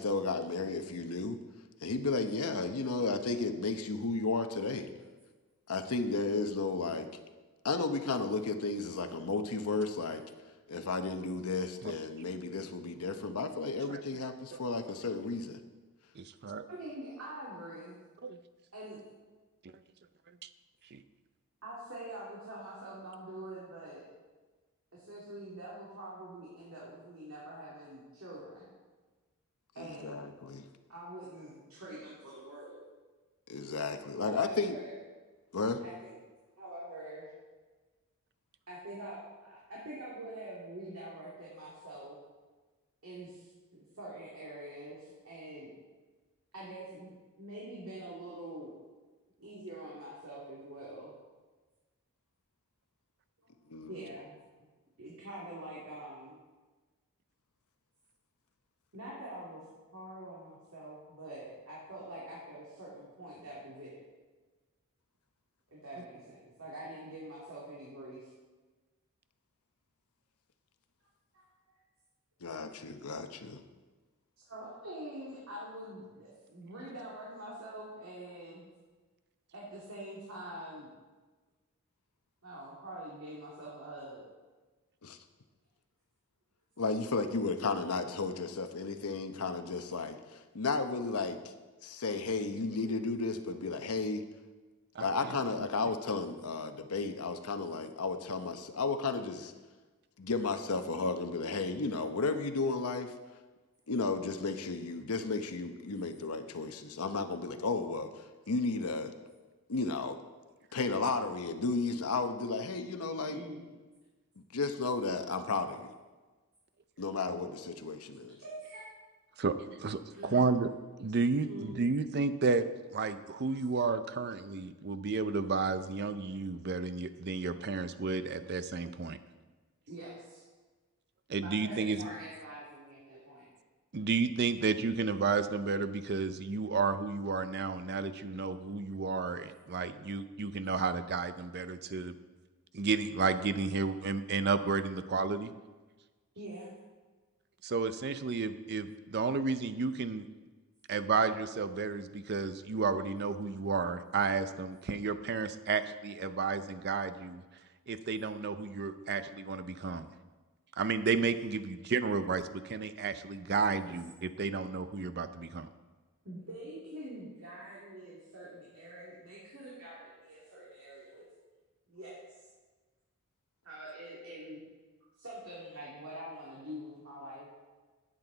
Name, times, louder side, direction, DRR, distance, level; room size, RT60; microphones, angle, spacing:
voice 1, 0.0-1.4 1.8-4.9 5.7-7.1 7.6-10.2 10.7-15.6 29.8-30.6 33.5-34.8 35.5-35.8 53.7-54.0 72.4-73.6 85.0-85.2 86.8-91.4 91.8-94.2 95.0-99.5 100.2-103.1 103.9-108.1 108.5-109.1 109.7-110.2 110.7-113.4 114.5-115.9 117.0-118.4, left 3 dB, 80° left, 8 dB, 0.9 m, -33 dB
voice 2, 16.2-16.7 18.2-18.4 19.6-19.7 20.4-20.5 20.9-21.0 92.5-92.6 95.0-95.4 119.4-119.6 119.8-120.7 121.0-129.2 131.3-132.0 133.9-142.2 142.7-145.5 147.6-150.3 150.9-157.4 157.9-160.1 160.8-165.7, right 4 dB, 45° right, 12 dB, 0.5 m, -32 dB
voice 3, 16.7-18.0 18.7-19.0 21.6-24.1 24.9-28.7 29.7-30.3 30.9-32.8 34.2-35.0 35.8-36.2 36.6-37.3 38.7-42.2 43.0-45.7 46.5-47.1 47.4-48.7 49.4-51.1 53.9-54.3 55.0-56.4 58.9-59.6 59.9-64.0 65.7-68.3 71.3-71.4 74.5-78.6 79.5-80.9 82.4-84.2 113.2-113.6 118.4-118.8 120.1-120.5 121.4-121.7 123.4-123.5 129.9-130.4 131.4-133.5 146.4-146.7 166.2-171.3 171.9-172.5 173.6-174.6 175.2-177.5, right 1 dB, 65° right, -6 dB, 2.6 m, -45 dB
13.5 x 9.2 x 4.0 m, 1.3 s
head